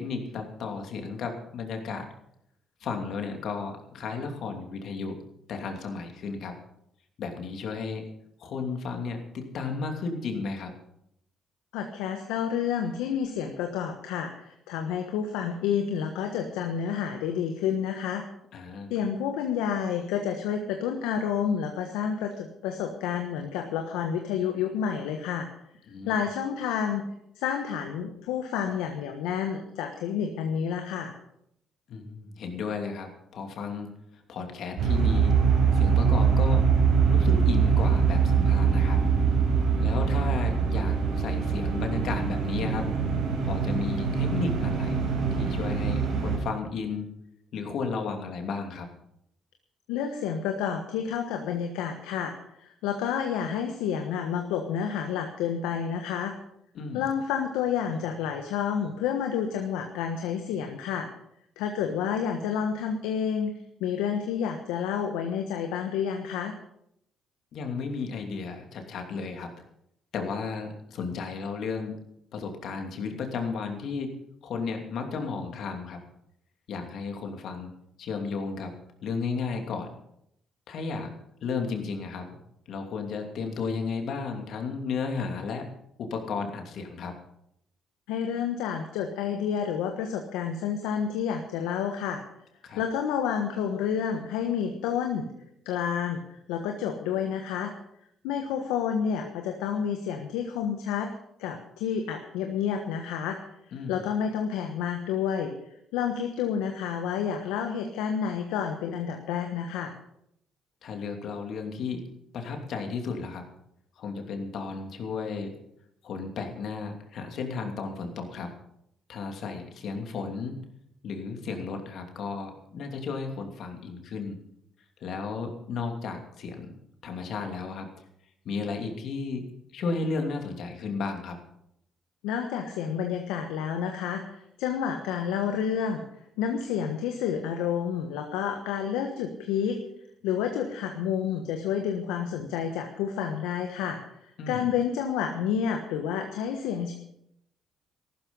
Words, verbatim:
เทคนิคตัดต่อเสียงกับบรรยากาศฟังแล้วเนี่ยก็คล้ายละครวิทยุแต่ทันสมัยขึ้นครับแบบนี้ช่วยให้คนฟังเนี่ยติดตามมากขึ้นจริงไหมครับพอดแคสต์เล่าเรื่องที่มีเสียงประกอบค่ะทำให้ผู้ฟังอินแล้วก็จดจำเนื้อหาได้ดีขึ้นนะคะอ่าเสียงผู้บรรยายก็จะช่วยกระตุ้นอารมณ์แล้วก็สร้างประจุประสบการณ์เหมือนกับละครวิทยุยุคใหม่เลยค่ะอืหลายช่องมทางสร้างฐานผู้ฟังอย่างเหนียวแน่นจากเทคนิคอันนี้ละค่ะ อืมเห็นด้วยเลยครับพอฟังพอดแคสต์ที่มีเสียงประกอบก็รู้สึกอินกว่าแบบสัมภาษณ์นะครับแล้วถ้าอยากใส่เสียงบรรยากาศแบบนี้ครับพอจะมีเทคนิคอะไรที่ช่วยให้คนฟังอินหรือควรระวังอะไรบ้างครับเลือกเสียงประกอบที่เข้ากับบรรยากาศค่ะ แล้วก็อย่าให้เสียงอ่ะมากลบเนื้อหาหลักเกินไปนะคะ อืมลองฟังตัวอย่างจากหลายช่องเพื่อมาดูจังหวะการใช้เสียงค่ะ ถ้าเกิดว่าอยากจะลองทำเองมีเรื่องที่อยากจะเล่าไว้ในใจบ้างหรือยังคะ ยังไม่มีไอเดียชัดๆเลยครับแต่ว่าสนใจเราเรื่องประสบการณ์ชีวิตประจำวันที่คนเนี่ยมักจะมองข้ามครับอยากให้คนฟังเชื่อมโยงกับเรื่องง่ายๆก่อนถ้าอยากเริ่มจริงๆอะครับเราควรจะเตรียมตัวยังไงบ้างทั้งเนื้อหาและอุปกรณ์อัดเสียงครับให้เริ่มจากจดไอเดียหรือว่าประสบการณ์สั้นๆที่อยากจะเล่าค่ะแล้วก็ครับมาวางโครงเรื่องให้มีต้นกลางแล้วก็จบด้วยนะคะไมโครโฟนเนี่ยก็จะต้องมีเสียงที่คมชัดกับที่อัดเงียบๆนะคะอืม แล้วก็ไม่ต้องแพงมากด้วยลองคิดดูนะคะว่าอยากเล่าเหตุการณ์ไหนก่อนเป็นอันดับแรกนะคะ ถ้าเลือกเล่าเรื่องที่ประทับใจที่สุดล่ะครับคงจะเป็นตอนช่วยคนแปลกหน้าหาเส้นทางตอนฝนตกครับถ้าใส่เสียงฝนหรือเสียงรถครับก็น่าจะช่วยให้คนฟังอินขึ้นแล้วนอกจากเสียงธรรมชาติแล้วครับมีอะไรอีกที่ช่วยให้เรื่องน่าสนใจขึ้นบ้างครับนอกจากเสียงบรรยากาศแล้วนะคะจังหวะการเล่าเรื่องน้ำเสียงที่สื่ออารมณ์แล้วก็การเลือกจุดพีคหรือว่าจุดหักมุมจะช่วยดึงความสนใจจากผู้ฟังได้ค่ะอืม การเว้นจังหวะเงียบหรือว่าใช้เสียง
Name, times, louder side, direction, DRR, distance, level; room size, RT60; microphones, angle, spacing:
voice 1, 0.0-2.1 2.8-5.2 5.5-6.6 7.2-8.0 8.4-10.7 18.5-18.9 25.9-26.1 31.9-33.9 34.3-35.3 35.7-36.6 37.1-39.0 39.8-42.9 43.4-45.0 45.3-47.1 47.5-48.9 56.7-57.0 67.5-69.5 70.1-72.0 72.3-74.1 74.4-76.0 76.7-77.7 78.0-78.7 79.0-79.9 80.7-81.1 81.4-82.2 82.7-85.7 86.0-87.1 92.6-92.8 103.7-104.0 110.8-112.0 112.3-113.4 114.0-115.5 116.0-118.5 119.1-120.6 121.0-124.4 125.0-126.8 127.0-127.9 128.4-129.4 129.7-131.4 144.4-144.7, left 4 dB, 65° left, 4 dB, 2.8 m, -33 dB
voice 2, 11.7-18.2 18.9-25.5 26.0-27.0 27.4-31.1 49.9-56.3 56.9-61.1 61.6-63.5 63.8-66.6 88.1-92.2 92.8-95.3 95.6-96.2 96.5-97.7 98.2-101.1 101.4-103.4 103.7-105.5 105.9-110.0 132.2-136.0 136.4-139.8 140.2-144.0 144.5-146.9, left 8 dB, 85° left, 4 dB, 1.3 m, -29 dB
Airship Drone, 34.8-46.4, right 6 dB, 80° right, 5.4 m, -23 dB
14.5 x 13.0 x 5.5 m, 0.75 s
supercardioid pair, 60°, 0 cm